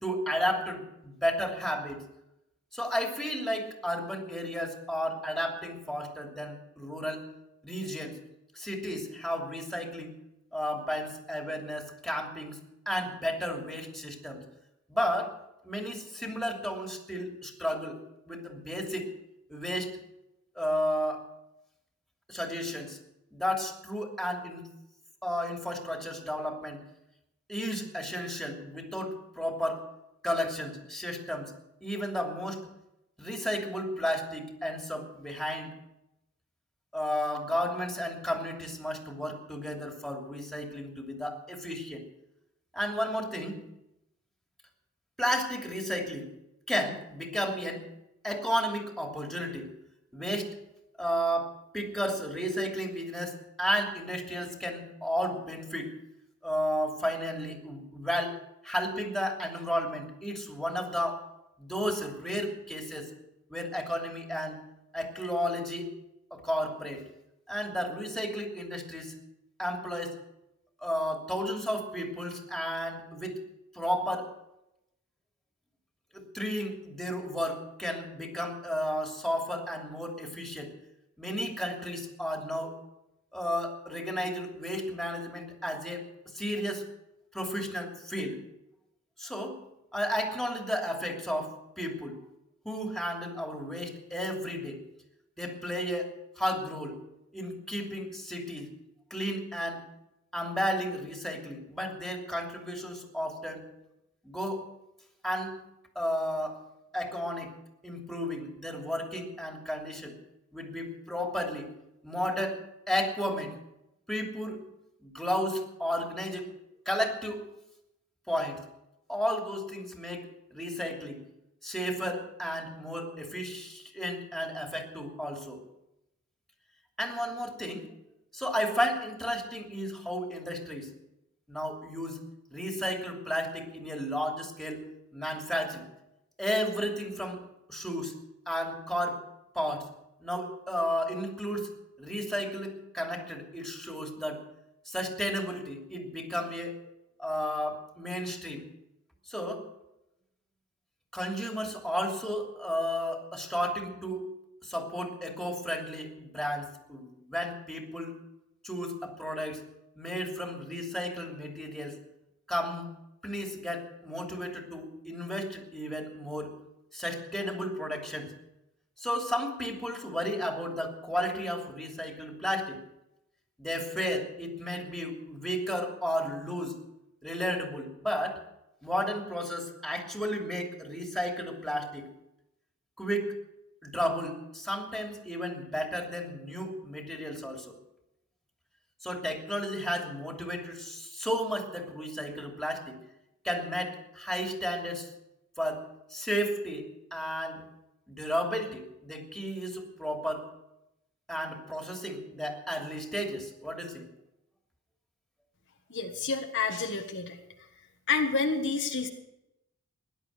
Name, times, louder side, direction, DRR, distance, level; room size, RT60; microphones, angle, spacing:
voice 1, 0.0-2.0 2.7-7.2 7.6-8.2 8.5-10.1 10.5-12.6 12.9-14.4 14.9-15.3 15.6-18.0 18.3-19.1 19.5-19.9 20.5-21.2 22.3-23.0 23.3-24.7 25.2-26.8 27.5-29.8 30.2-31.5 31.8-32.6 33.2-35.7 36.9-42.0 42.7-43.6 45.2-46.3 46.7-47.8 48.2-49.7 50.1-50.5 51.0-55.9 56.4-58.4 58.6-61.2 61.6-63.1 63.5-64.6 64.9-65.9 66.3-67.0 67.5-69.1 69.6-70.2 70.8-73.4 73.7-74.3 76.1-80.7 81.2-82.8 83.3-86.0 86.3-86.8 87.3-88.4 89.2-89.6 89.9-92.2 92.6-94.8 95.4-96.1 96.4-97.0 97.3-98.7 99.1-99.8 100.3-103.6 104.2-104.6 105.2-105.5 105.9-106.6 106.9-107.5 107.8-110.1 110.5-111.7 112.0-112.6 112.9-113.6 114.1-114.6 115.0-116.5 116.8-117.4 118.3-118.6 119.1-121.2 121.6-125.6 127.0-127.8 128.3-130.9 131.5-132.2 132.5-134.8 135.1-135.9 136.4-137.4 137.7-138.1 138.5-139.2 139.5-139.9 140.2-141.7 142.0-144.4 144.9-146.8 147.2-148.6 149.3-149.6 151.1-154.3 154.6-158.2 158.6-159.6 160.0-162.0 162.5-162.9 163.2-166.5 166.9-168.3 169.0-172.8 173.6-176.8 177.2-178.4 178.8-182.1 183.0-183.3 183.8-187.7 189.0-193.0 193.4-195.1 195.6-195.8 196.1-197.6 198.1-200.4 201.3-204.1, equal, ahead, 1 dB, 2.9 m, -33 dB
voice 2, 205.9-207.4 208.1-209.1, left 4 dB, 60° left, 4 dB, 1.5 m, -29 dB
17.5 x 11.5 x 6.7 m, 0.86 s
head